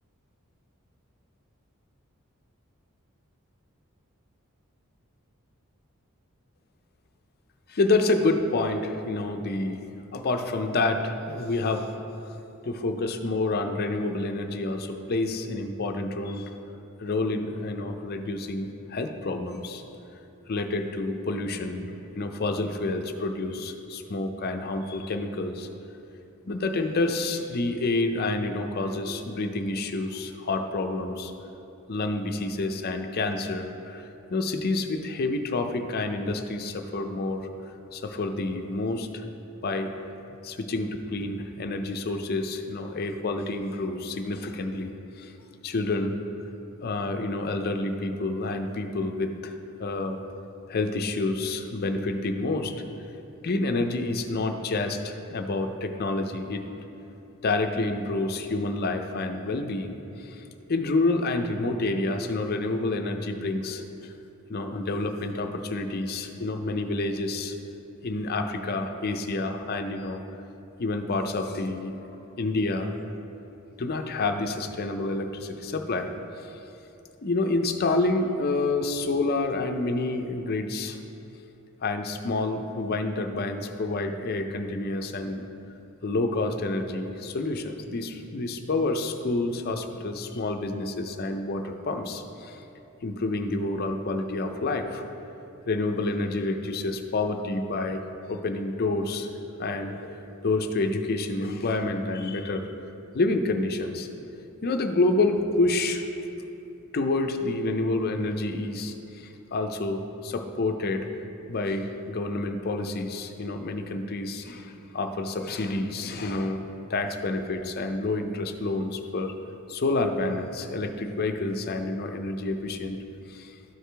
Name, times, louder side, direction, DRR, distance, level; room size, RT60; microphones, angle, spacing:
voice 1, 7.7-11.9 12.6-16.5 17.0-19.8 20.5-21.9 22.2-25.7 26.4-31.3 31.9-34.0 34.3-37.5 37.9-39.2 39.6-39.9 40.4-44.9 45.2-45.3 45.6-46.2 46.8-49.5 49.8-50.2 50.7-52.7 53.4-56.6 57.4-60.4 60.7-63.8 64.5-67.6 68.0-70.2 70.8-71.9 72.4-72.9 73.8-76.1 77.2-81.0 81.8-85.4 86.0-92.6 93.0-95.0 95.7-98.0 98.3-99.3 99.6-102.7 103.1-104.1 104.6-106.1 106.9-111.1 111.5-116.6 116.9-119.4 119.7-123.0 123.3-123.5, left 2 dB, 45° left, 6 dB, 0.5 m, -28 dB
12.5 x 4.8 x 3.4 m, 2.8 s
head